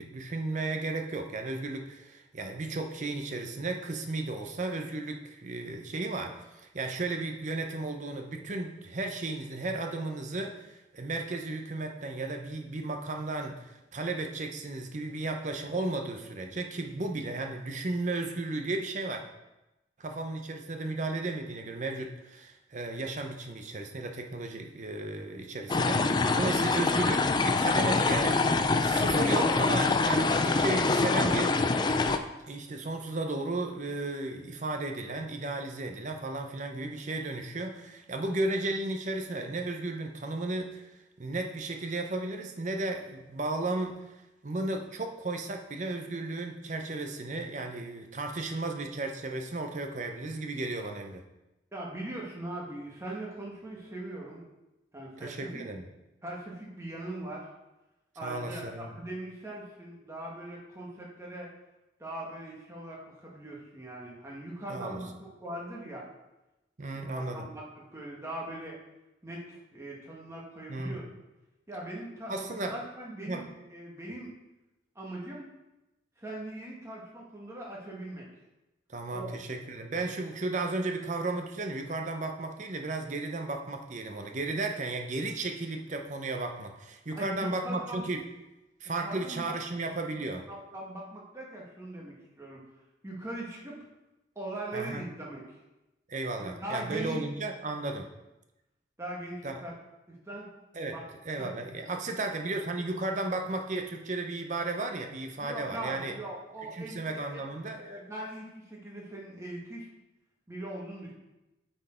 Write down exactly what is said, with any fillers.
düşünmeye gerek yok. Yani özgürlük, yani birçok şeyin içerisinde kısmi de olsa özgürlük şeyi var. Yani şöyle bir yönetim olduğunu, bütün her şeyinizin, her adımınızı merkezi hükümetten ya da bir, bir makamdan talep edeceksiniz gibi bir yaklaşım olmadığı sürece, ki bu bile yani düşünme özgürlüğü diye bir şey var. Kafamın içerisinde de müdahale edemediğine göre mevcut e, yaşam biçimi içerisinde ya da teknoloji e, içerisinde. Dolayısıyla özgürlük işte sonsuza doğru e, ifade edilen, idealize edilen falan filan gibi bir şeye dönüşüyor. Ya bu göreceliliğin içerisinde ne özgürlüğün tanımını net bir şekilde yapabiliriz, ne de bağlamını çok koysak bile özgürlüğün çerçevesini, yani tartışılmaz bir çerçevesini ortaya koyabiliriz gibi geliyor bana Emre. Ya biliyorsun abi, seninle konuşmayı seviyorum. Yani teşekkür ederim. Felsefik bir yanım var. Sağ olasın. Akademisyensin, daha böyle konseptlere daha böyle iş olarak bakabiliyorsun yani. Hani yukarıdan hukuk vardır ya. Hı, anladım. Böyle daha böyle net e, tanımlar koyabiliyorsun. Hı. Ya benim aslında benim, e, benim amacım seninle yeni tartışma konuları açabilmek. Tamam, o, teşekkür ederim. Ben şu şurada az önce bir kavramı düzenledim. Yukarıdan bakmak değil de biraz geriden bakmak diyelim onu. Geri derken yani geri çekilip de konuya bakmak. Yukarıdan yani, bakmak çünkü farklı bir çağrışım yapabiliyor. Yukarıdan bakmak derken şunu demek istiyorum. Yukarı çıkıp olayları izlemek. Eyvallah. Daha yani böyle olunca anladım. Daha geniş evet, eyvallah. E, aksi takdirde biliyorsun hani yukarıdan bakmak diye Türkçe'de bir ibare var ya, bir ifade yok, var. Yani küçümsemek anlamında. Ben hiçbir şekilde senin elitist biri olduğunu düşünüyorum.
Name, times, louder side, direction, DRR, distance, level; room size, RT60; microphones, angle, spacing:
voice 1, 0.0-19.2 20.0-31.6 32.5-40.9 41.2-44.2 44.4-51.2 55.2-55.9 58.2-58.9 64.7-65.0 66.8-67.5 70.7-71.0 72.3-72.8 73.3-73.4 78.9-88.2 88.8-90.5 94.7-95.0 96.1-98.1 99.4-99.6 100.7-101.0 101.3-106.1 106.7-107.8, right 2 dB, 40° right, 4 dB, 0.7 m, -34 dB
sound 1, 25.7-32.2, left 3 dB, 25° left, 0.3 m, -25 dB
voice 2, 51.7-54.5 54.9-55.7 56.2-57.5 58.1-61.5 62.0-66.1 67.1-68.8 69.2-71.1 71.7-74.4 74.9-75.5 76.2-78.2 79.1-79.3 87.2-88.0 89.0-89.5 90.5-92.6 93.0-93.8 94.3-95.4 96.4-97.2 99.0-99.7 100.1-100.5 100.9-101.0 101.4-101.5 105.4-107.5 107.8-109.9 110.5-111.1, right 1 dB, 15° right, -3 dB, 1.4 m, -40 dB
8.5 x 4.4 x 4.4 m, 0.98 s
head